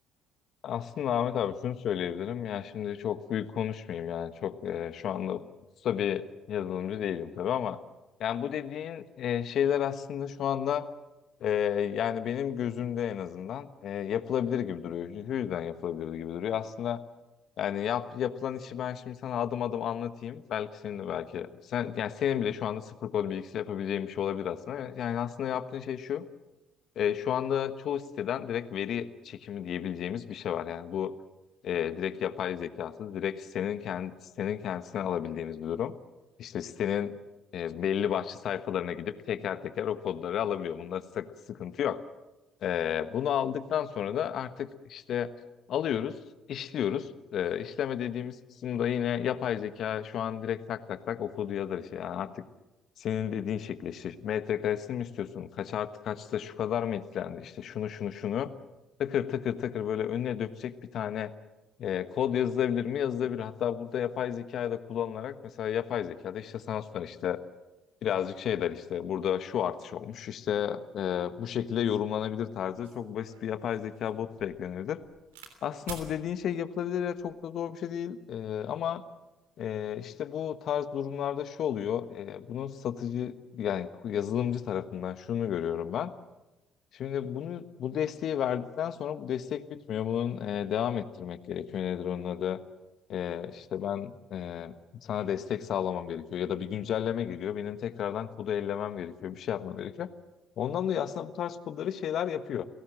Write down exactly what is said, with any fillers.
Aslında Ahmet abi şunu söyleyebilirim. Ya şimdi çok büyük konuşmayayım yani çok e, şu anda usta bir yazılımcı değilim tabii ama yani bu dediğin e, şeyler aslında şu anda e, yani benim gözümde en azından e, yapılabilir gibi duruyor. Şu yüzden yapılabilir gibi duruyor. Aslında yani yap, yapılan işi ben şimdi sana adım adım anlatayım. Belki senin de belki sen yani senin bile şu anda sıfır kod bilgisi yapabileceğin bir şey olabilir aslında. Yani aslında yaptığın şey şu. E, şu anda çoğu siteden direkt veri çekimi diyebileceğimiz bir şey var. Yani bu e, direkt yapay zekası, direkt sitenin kendi, sitenin kendisine alabildiğimiz bir durum. İşte sitenin e, belli başlı sayfalarına gidip teker teker o kodları alabiliyor. Bunda sık- sıkıntı yok. E, bunu aldıktan sonra da artık işte alıyoruz, işliyoruz. E, işleme dediğimiz kısımda yine yapay zeka şu an direkt tak tak tak o kodu yazar işte. Yani artık senin dediğin şekilde işte metrekaresini mi istiyorsun? Kaç artı kaçta şu kadar mı etkilendi? İşte şunu şunu şunu takır takır takır böyle önüne dökecek bir tane e, kod yazılabilir mi? Yazılabilir. Hatta burada yapay zeka da kullanılarak mesela yapay zekada işte sana sunar işte birazcık şey der işte burada şu artış olmuş işte e, bu şekilde yorumlanabilir tarzı çok basit bir yapay zeka botu da eklenir. Aslında bu dediğin şey yapılabilir ya çok da zor bir şey değil. E, ama ee, işte bu tarz durumlarda şu oluyor. Ee, bunun satıcı yani yazılımcı tarafından şunu görüyorum ben. Şimdi bunu bu desteği verdikten sonra bu destek bitmiyor. Bunun e, devam ettirmek gerekiyor. Nedir onun adı? Ee, işte ben e, sana destek sağlamam gerekiyor ya da bir güncelleme geliyor. Benim tekrardan kodu ellemem gerekiyor. Bir şey yapmam gerekiyor. Ondan dolayı aslında bu tarz kodları şeyler yapıyor.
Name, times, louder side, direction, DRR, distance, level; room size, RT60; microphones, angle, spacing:
voice 1, 0.6-5.4 5.8-7.8 8.2-10.9 11.4-17.0 17.6-26.2 26.9-31.1 31.6-35.9 36.4-37.1 37.5-42.0 42.6-45.3 45.7-46.2 46.5-48.4 48.6-52.4 53.0-58.5 59.0-61.3 61.8-67.4 68.0-75.0 75.6-79.0 79.6-86.1 86.9-92.6 93.1-94.7 95.0-100.1 100.6-102.6, left 9 dB, 60° left, 12 dB, 1.3 m, -32 dB
sound 1, 72.7-75.5 75.8-76.1 77.0-77.3, right 6 dB, 90° right, 3.3 m, -48 dB
29.5 x 17.5 x 7.6 m, 1.0 s
hypercardioid pair, 60°, 0 cm